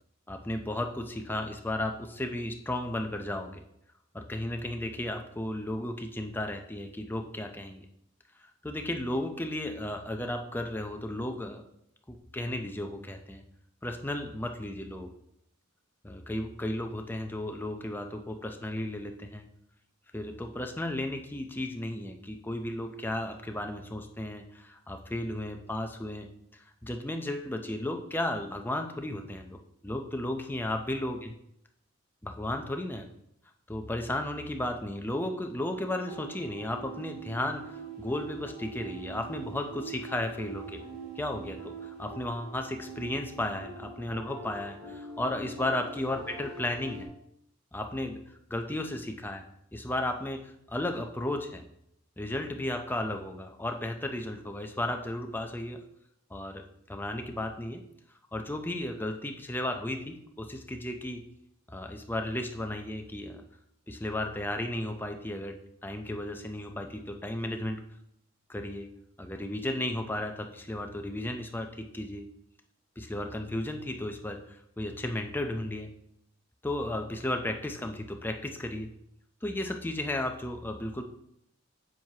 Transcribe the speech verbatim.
आपने बहुत कुछ सीखा, इस बार आप उससे भी स्ट्रॉन्ग बनकर जाओगे। और कहीं न कहीं देखिए आपको लोगों की चिंता रहती है कि लोग क्या कहेंगे। तो देखिए लोगों के लिए अ, अगर आप कर रहे हो तो लोग अ, को कहने दीजिए वो कहते हैं। पर्सनल मत लीजिए लोग अ, कई कई लोग होते हैं जो लोगों की बातों को पर्सनली ले लेते हैं। फिर तो पर्सनल लेने की चीज़ नहीं है कि कोई भी लोग क्या आपके बारे में सोचते हैं, आप फेल हुए, पास हुए, जजमेंट से बचिए। लोग क्या भगवान थोड़ी होते हैं लोग, लोग तो लोग ही हैं, आप भी लोग हैं, भगवान थोड़ी ना है। तो परेशान होने की बात नहीं है, लोगों को लोगों के बारे में सोचिए नहीं, आप अपने ध्यान गोल पे बस टिके रहिए। आपने बहुत कुछ सीखा है फेल होके, क्या हो गया तो? आपने वहाँ से एक्सपीरियंस पाया है, आपने अनुभव पाया है और इस बार आपकी और बेटर प्लानिंग है। आपने गलतियों से सीखा है, इस बार आप में अलग अप्रोच है, रिज़ल्ट भी आपका अलग होगा और बेहतर रिज़ल्ट होगा। इस बार आप ज़रूर पास होइएगा और घबराने की बात नहीं है। और जो भी गलती पिछले बार हुई थी, कोशिश कीजिए कि अ, इस बार लिस्ट बनाइए कि अ, पिछले बार तैयारी नहीं हो पाई थी, अगर टाइम की वजह से नहीं हो पाई थी तो टाइम मैनेजमेंट करिए। अगर रिवीजन नहीं हो पा रहा था पिछले बार तो रिवीजन इस बार ठीक कीजिए। पिछले बार कन्फ्यूजन थी तो इस बार कोई अच्छे मेंटर ढूँढिए। तो अ, पिछले बार प्रैक्टिस कम थी तो प्रैक्टिस करिए। तो ये सब चीज़ें हैं आप जो अ, बिल्कुल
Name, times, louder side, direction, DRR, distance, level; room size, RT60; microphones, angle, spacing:
voice 1, 0.3-3.6 4.1-7.9 8.6-11.6 12.1-13.4 13.8-15.1 16.0-19.5 20.1-29.6 29.8-31.3 32.2-33.0 33.7-40.8 41.2-47.1 47.7-48.2 48.5-49.4 49.7-51.7 52.2-55.8 56.3-57.8 58.3-61.2 61.7-63.4 63.9-67.8 68.5-68.9 69.2-72.3 73.0-75.9 76.6-78.9 79.4-81.0, left 1 dB, 10° left, 5 dB, 0.5 m, -34 dB
sound 1, 35.7-47.0, right 4 dB, 45° right, 3.2 m, -44 dB
7.5 x 7.5 x 2.8 m, 0.76 s
head